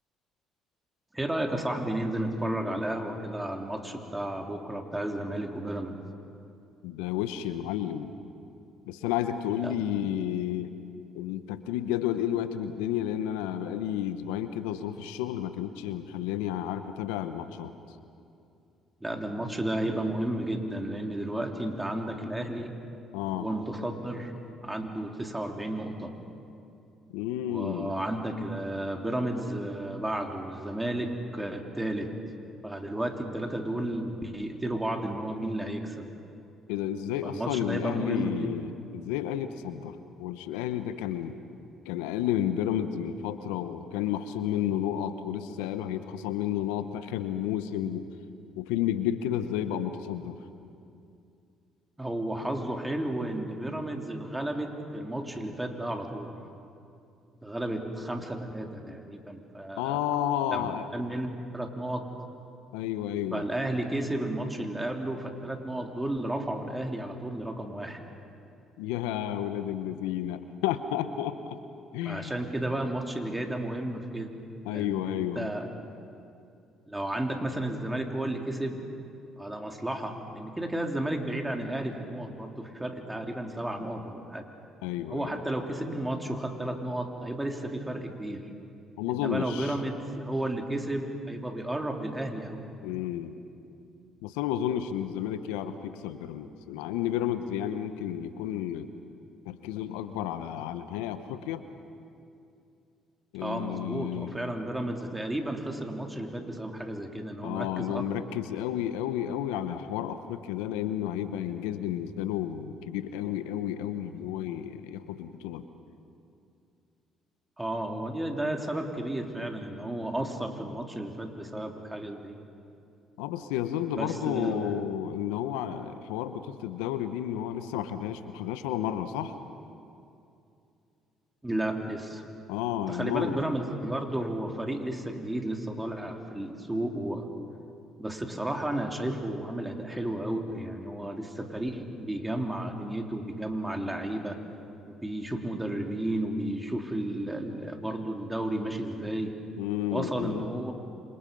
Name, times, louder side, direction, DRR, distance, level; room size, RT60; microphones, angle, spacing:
voice 1, 1.1-6.0 9.6-9.8 19.0-22.8 23.4-24.3 24.6-26.1 27.4-32.1 32.6-36.1 37.2-38.5 52.0-56.3 57.4-60.0 60.5-61.3 61.5-62.0 63.3-68.0 72.1-74.3 74.7-75.7 76.9-78.8 79.4-84.5 85.1-88.4 89.1-92.6 103.4-108.1 117.6-122.4 124.0-124.8 131.4-132.2 132.9-137.3 138.0-144.4 144.8-149.3 149.8-150.7, right 1 dB, 10° right, 3 dB, 3.5 m, -33 dB
voice 2, 6.8-8.1 8.9-10.7 11.1-17.7 23.1-23.5 27.1-27.9 36.7-41.4 41.8-48.1 48.5-50.4 59.8-60.9 62.7-63.5 68.8-71.6 71.9-72.3 74.6-75.5 84.8-85.4 89.0-89.7 92.8-93.4 94.2-98.9 99.5-101.6 103.3-104.3 107.4-115.7 123.2-129.4 132.5-133.4 149.6-150.5, left 11 dB, 85° left, 11 dB, 1.0 m, -31 dB
28.5 x 26.5 x 5.5 m, 2.6 s
hypercardioid pair, 55°, 0 cm